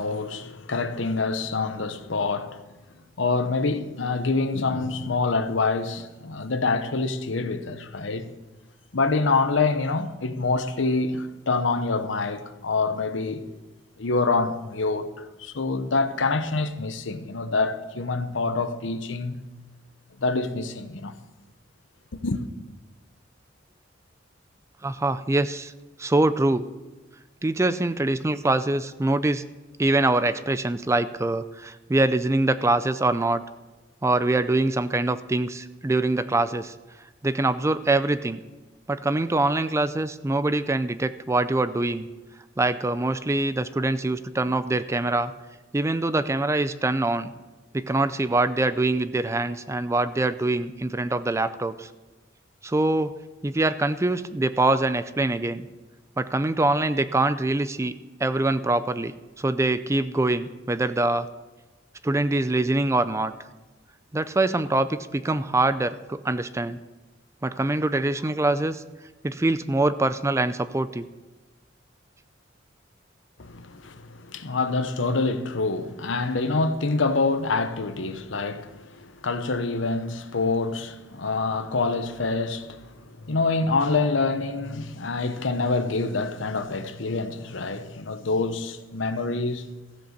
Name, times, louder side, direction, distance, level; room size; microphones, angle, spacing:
voice 1, 0.0-2.6 3.2-8.3 8.9-13.4 14.0-19.3 20.2-21.1 22.2-22.4 73.4-89.7, left 3 dB, 85° left, 0.9 m, -26 dB
voice 2, 24.8-25.7 26.0-26.7 27.4-29.4 29.8-33.4 34.0-36.7 37.2-38.4 38.9-42.1 42.6-45.3 45.7-47.3 47.7-51.9 52.6-53.1 53.4-55.7 56.2-57.9 58.2-61.3 62.0-63.3 64.1-66.8 67.4-68.8 69.2-71.0, right 2 dB, 15° right, 0.4 m, -24 dB
15.0 x 7.8 x 6.6 m
head